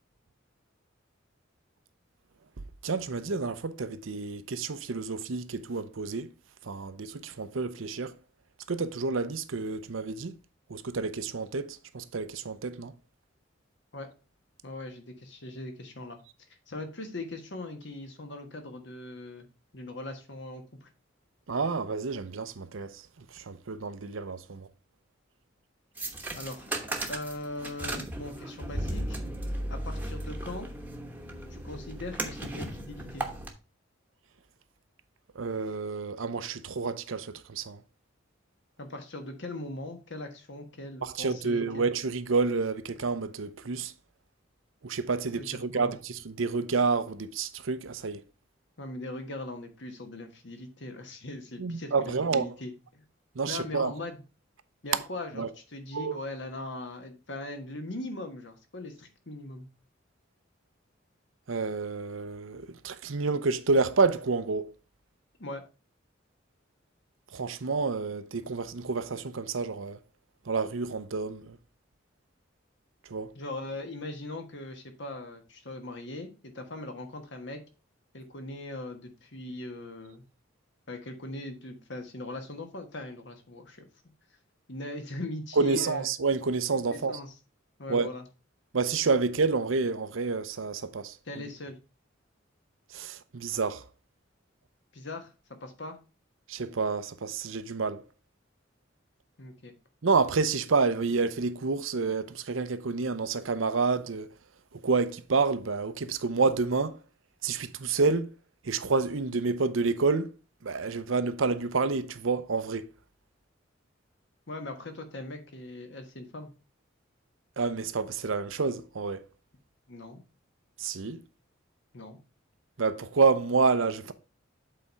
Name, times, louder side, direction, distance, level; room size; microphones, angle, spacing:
voice 1, 2.8-6.3 6.6-8.1 8.7-10.3 10.7-12.9 21.5-23.0 23.3-24.7 35.4-37.8 41.0-43.9 44.8-48.2 51.6-52.5 53.4-53.9 55.4-55.5 55.9-56.2 61.5-64.7 67.3-70.0 70.5-71.6 73.1-73.3 85.6-87.2 87.9-88.1 88.7-91.1 92.9-93.8 96.5-98.0 100.0-104.3 104.8-107.0 107.4-108.3 108.6-110.3 110.6-112.9 117.6-119.2 120.8-121.2 122.8-124.1, right 4 dB, 85° right, 0.7 m, -29 dB
voice 2, 14.6-16.2 16.7-19.5 19.7-20.9 26.4-26.7 27.1-29.2 29.7-30.7 31.5-33.3 38.8-41.9 45.3-45.9 48.8-53.0 53.5-54.2 54.8-59.7 65.4-65.6 73.3-77.6 78.1-80.2 80.9-83.9 84.7-86.0 86.9-87.3 87.8-88.2 91.2-91.8 94.9-96.0 99.4-99.7 114.5-116.5 119.9-120.2 121.9-122.2, left 2 dB, 65° left, 1.5 m, -40 dB
sound 1, 26.0-33.5, right 1 dB, 10° right, 1.1 m, -36 dB
7.8 x 4.2 x 4.6 m
head